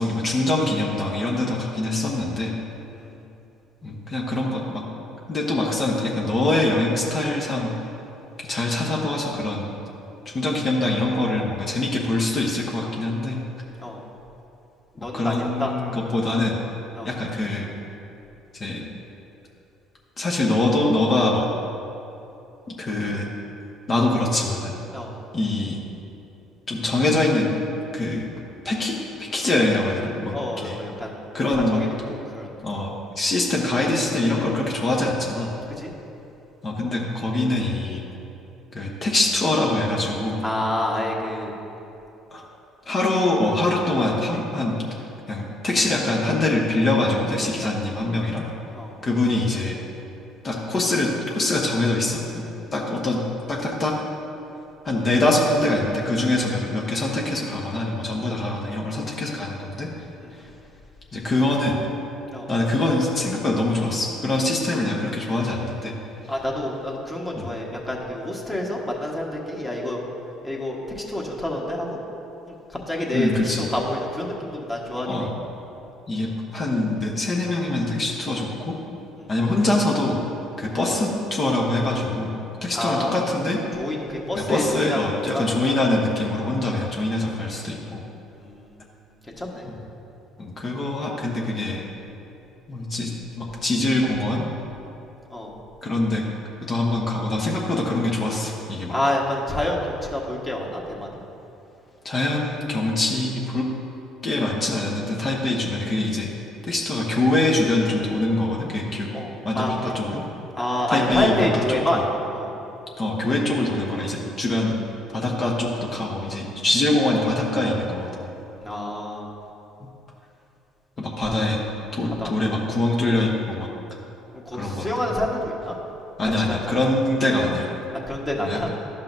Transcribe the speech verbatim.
거기 뭐 중정기념당 이런 데도 가긴 했었는데 음, 그냥 그런 것 막 근데 또 막상 약간 너의 여행 스타일상 이렇게 잘 찾아봐서 그런 중정기념당 이런 거를 뭔가 재밌게 볼 수도 있을 것 같긴 한데 어, 뭐 너는 많이 그런 한다. 것보다는 어, 약간 그 이제 사실 너도 너가 그 나도 그렇지만은 어, 이 좀 정해져 있는 그 패키 패키지 여행이라고 해야 되나? 뭐 어, 이렇게 약간 항상 그런 정해놓고 그런, 어 시스템 가이드 시스템 이런 걸 그렇게 좋아하지 않잖아. 그지? 어 근데 거기는 이 그 택시 투어라고 해가지고 아, 아예 그, 하루 어, 하루 동안 하루 한 그냥 택시를 약간 한 대를 빌려가지고 택시 기사님 한 명이랑 어, 그분이 이제 딱 코스를 코스가 정해져 있어. 딱 어떤 딱딱딱 한 네다섯 군데가 있는데 그 중에서 몇 개 선택해서 가거나 아니면 뭐 전부 다 가거나 이런 걸 선택해서 가는 건데 이제 그거는 나는 어. 그거는 생각보다 너무 좋았어. 그런 시스템을 내가 그렇게 좋아하지 않는데 아, 나도, 나도 그런 건 좋아해. 약간 그 호스텔에서 만난 사람들끼리, 야, 이거, 야, 이거 택시 투어 좋다던데? 하고, 갑자기 내 음 택시 투어 그치. 가버리는 그런 느낌도 난 좋아하긴 해. 어 이게 한 네, 세네 명이면 택시 투어 좋고 아니면 혼자서도 그 버스 투어라고 해가지고 택시 투어랑 아, 똑같은데 조인, 그 그냥 버스에 버스에 조인하는 어, 약간 건가? 조인하는 느낌으로 혼자 그냥 조인해서 갈 수도 있고 괜찮네. 음, 그거 하- 근데 그게 뭐지 막 지질공원 어. 그런데 또 한번 가고 나 생각보다 그런 게 좋았어. 이게 막 아, 약간 자연 경치가 볼 게 많아, 대만은? 자연 경치 볼 게 많진 않았는데 타이베이 주변에 그게 이제 텍스터가 교외 주변을 좀 도는 거거든. 그게 교 어. 완전 아, 바깥쪽으로 아, 아예 타이베이 타이베이 교회만? 바깥쪽으로 어. 어 교외 쪽을 도는 거라 이제 주변 바닷가 쪽도 가고 이제 지질공원이 바닷가에 있는 거거든. 아, 막 바다에 돌 돌에 바다. 막 구멍 뚫려 있고 막 그럼 거기서 그런 수영하는 것들 사람들도 있나? 아니 같이 아니야 가면? 그런 데가 아니야. 아, 그런 데는 뭐 약간 아니야?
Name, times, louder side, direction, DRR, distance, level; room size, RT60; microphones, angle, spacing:
voice 1, 0.0-2.5 3.8-4.8 5.3-7.7 8.5-9.7 10.2-13.4 15.0-16.6 17.0-17.7 18.5-18.8 20.2-21.4 22.8-23.3 23.9-24.8 25.3-25.8 26.7-27.5 27.9-28.3 28.6-30.8 31.3-31.8 32.6-35.5 36.6-38.0 38.7-40.4 42.3-42.4 42.9-44.8 45.3-48.4 49.0-49.8 50.4-52.4 52.7-53.2 53.5-54.0 54.8-59.9 61.1-61.8 62.5-65.9 67.3-67.5 73.1-73.6 75.1-75.3 76.1-78.8 79.3-80.2 80.6-82.3 82.6-83.6 84.4-88.0 89.7-89.8 90.4-91.8 92.7-93.1 93.4-94.5 95.8-96.2 96.7-98.9 102.0-103.7 104.2-106.3 106.7-109.1 109.4-110.2 110.9-111.3 111.7-112.0 113.0-114.8 115.1-118.3 119.8-119.9 121.0-121.6 121.9-123.7 124.5-125.0 126.2-127.7 128.4-128.7, left 2 dB, 40° left, -2 dB, 1.1 m, -24 dB
voice 2, 2.7-3.3 13.8-14.0 14.9-15.7 16.9-17.1 24.9-25.1 30.3-31.2 31.5-32.5 35.7-35.9 40.4-41.5 47.6-47.8 48.7-48.9 52.6-52.7 60.2-60.4 62.3-62.5 64.7-64.8 66.3-70.0 70.4-72.0 72.5-75.3 79.2-79.3 82.7-83.1 83.7-85.5 88.4-88.9 89.2-89.7 95.3-95.5 98.9-101.2 109.1-109.9 110.6-112.0 112.3-112.5 115.1-115.3 118.6-119.3 121.2-121.3 122.2-122.3 124.3-125.7 126.2-126.6 127.5-127.6 128.1-128.7, left 1 dB, 20° left, -3 dB, 1.5 m, -28 dB
11.5 x 5.5 x 2.7 m, 2.9 s
supercardioid pair, 70°, 0 cm